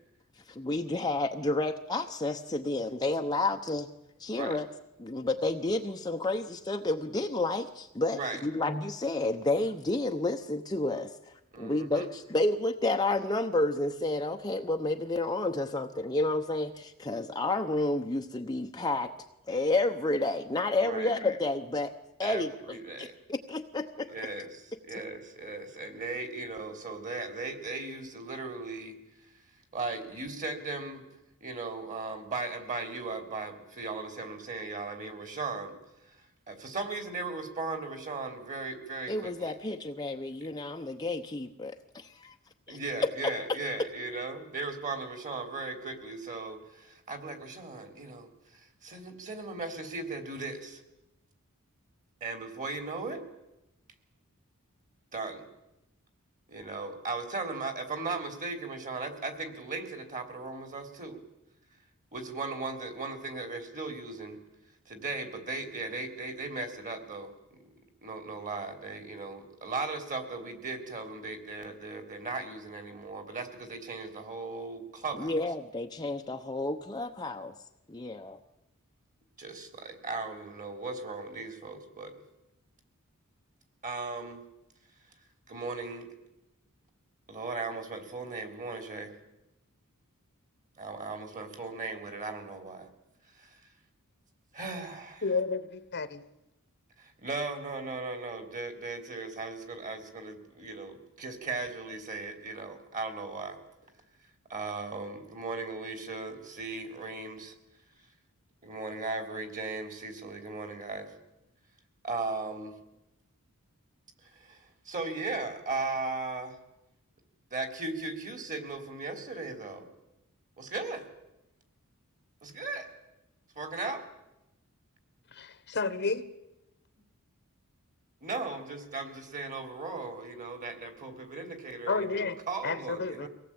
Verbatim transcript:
we had direct access to them. They allowed to hear right. us, but they did do some crazy stuff that we didn't like. But right. like you said, they did listen to us. We they, they looked at our numbers and said, okay, well, maybe they're on to something. You know what I'm saying? Because our room used to be packed every day. Not every right. other day, but every, every day. yes, yes, yes. And they, you know, so that they, they used to literally, like, you sent them, you know, um, by by you, uh, by, for y'all understand what I'm saying, y'all, I mean, Rashawn. Uh, for some reason, they would respond to Rashawn very, very It quickly. Was that picture, baby. You know, I'm the gatekeeper. yeah, yeah, yeah, you know. They respond to Rashawn very quickly. So I'd be like, Rashawn, you know, send them, send them a message, see if they'll do this. And before you know it, done. You know, I was telling them, if I'm not mistaken, Rashawn, I, I think the links at the top of the room was us too, which is one of the ones that one of the things that they're still using today. But they, yeah, they, they, they messed it up though. No, no lie. They, you know, a lot of the stuff that we did tell them they, they're, they're, they're not using anymore. But that's because they changed the whole clubhouse. Yeah, they changed the whole clubhouse. Yeah. Just like I don't even know what's wrong with these folks, but um, good morning. Lord, I almost went full name. Good morning, Shay. I, I almost went full name with it. I don't know why. Patty. No, no, no, no, no. Dead, dead serious. I was just gonna, I was just gonna, you know, just casually say it. You know, I don't know why. Um, good morning, Alicia, C, Reams. Good morning, Ivory, James, Cecily. Good morning, guys. Um. So yeah. Uh. That Q Q Q signal from yesterday, though, was good. What's good? It's working out. Sounded me? No, I'm just, I'm just saying overall. You know that that pro pivot indicator. Oh yeah, absolutely.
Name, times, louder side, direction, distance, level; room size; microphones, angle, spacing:
voice 1, 0.4-3.9 4.2-4.7 5.0-19.1 19.5-21.9 22.2-24.1 24.9-25.0 39.1-42.3 42.7-43.1 75.1-77.5 77.9-78.4, left 2 dB, 20° left, 0.8 m, -30 dB
voice 2, 8.1-8.4 11.5-12.1 20.8-21.1 22.2-23.2 24.1-29.0 29.7-31.0 31.4-35.8 36.0-39.6 42.7-50.8 52.2-53.2 55.1-55.5 56.5-61.2 62.1-64.4 64.8-67.6 68.0-75.3 79.4-82.2 83.8-84.4 85.5-86.1 87.3-89.1 90.8-92.9 93.3-93.7 94.5-95.2 97.0-103.6 104.5-107.5 108.6-111.1 112.0-112.8 114.2-116.5 117.5-119.9 120.6-121.1 122.4-122.9 123.5-124.0 128.2-133.3, right 3 dB, 35° right, 3.4 m, -37 dB
voice 3, 95.2-96.2 125.3-126.2 131.9-133.3, left 4 dB, 50° left, 1.2 m, -31 dB
24.0 x 18.5 x 8.8 m
head